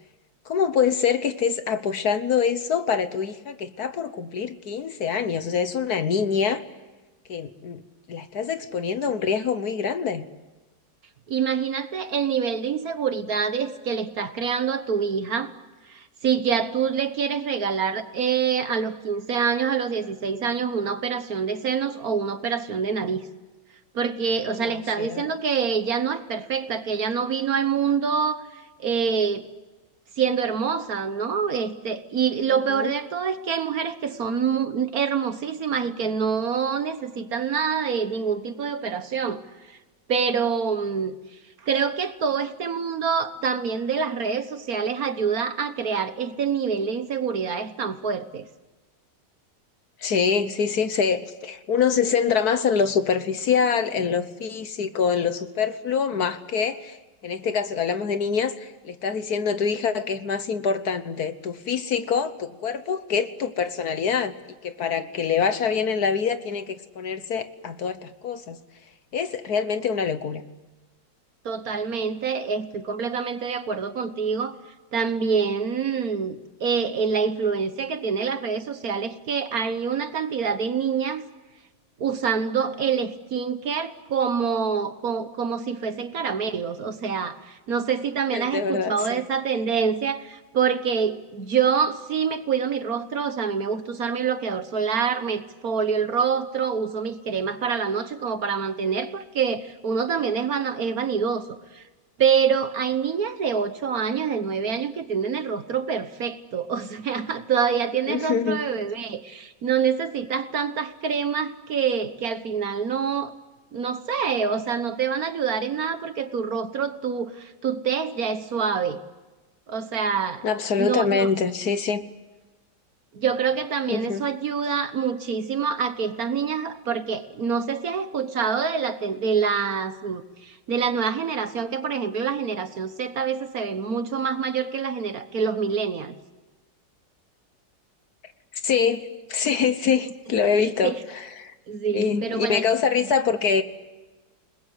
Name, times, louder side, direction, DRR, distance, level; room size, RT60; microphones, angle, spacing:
voice 1, 0.4-6.6 7.3-7.8 8.1-10.2 24.6-25.3 32.7-32.9 50.0-64.3 64.6-68.6 69.1-70.4 88.3-89.3 108.1-108.6 120.4-122.0 123.9-124.3 138.5-140.9 141.4-141.5 141.9-143.6, left 6 dB, 60° left, 11 dB, 1.5 m, -25 dB
voice 2, 11.3-15.5 15.9-23.2 23.9-28.4 28.8-29.5 30.2-39.4 40.1-41.1 41.6-48.4 71.4-74.6 74.9-81.2 82.0-101.4 101.7-101.8 102.2-113.3 113.7-119.0 119.7-120.4 120.8-121.3 123.1-136.1 140.5-140.9 141.7-142.7, right 6 dB, 55° right, 11 dB, 1.5 m, -26 dB
29.5 x 20.5 x 8.3 m, 1.2 s
omnidirectional pair, 2.0 m